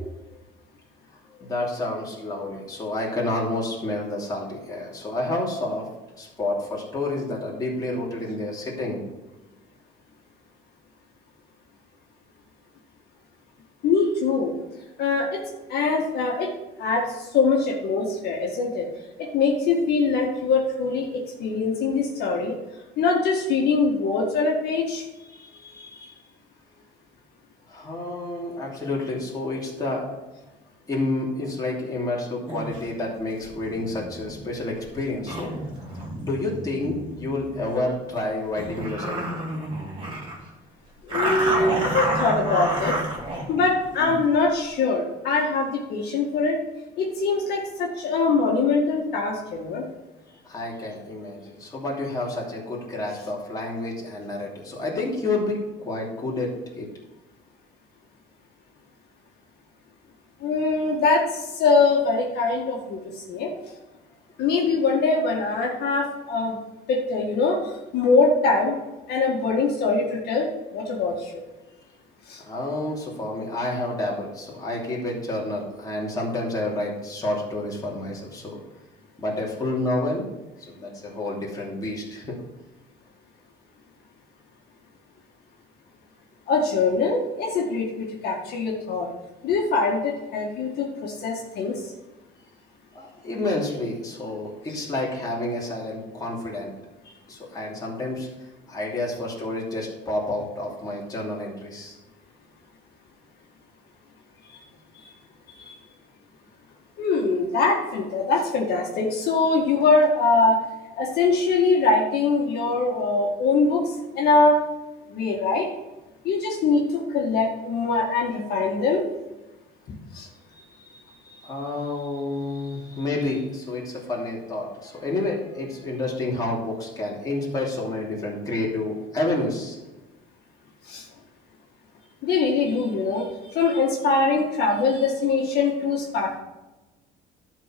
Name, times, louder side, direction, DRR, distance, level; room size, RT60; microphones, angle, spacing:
voice 1, 1.4-5.9 6.2-9.1 25.2-26.1 27.7-30.1 30.9-35.5 36.2-39.2 50.4-56.9 72.4-78.6 79.2-80.3 80.6-82.4 92.9-96.7 97.3-98.3 98.7-101.9 120.9-129.8, left 2 dB, 20° left, -4 dB, 2.9 m, -29 dB
voice 2, 13.8-14.5 15.0-15.4 15.7-16.5 16.8-18.8 19.3-22.5 23.0-25.0 41.0-42.9 43.5-46.6 47.0-49.8 60.4-63.5 64.4-66.6 66.9-68.8 69.1-71.4 72.3-72.4 86.5-89.1 89.4-91.9 104.5-104.6 105.0-105.1 105.5-105.8 107.0-110.6 111.0-114.6 115.1-115.7 116.2-119.1 119.9-120.3 130.8-131.1 132.2-136.4, left 4 dB, 65° left, -1 dB, 1.9 m, -23 dB
sound 1, 32.5-32.8 33.4-37.6 38.1-38.2 38.6-40.5 41.1-44.3, right 1 dB, 30° right, 2.8 m, -30 dB
11.5 x 4.6 x 5.9 m, 1.1 s
cardioid pair, 135°, 18 cm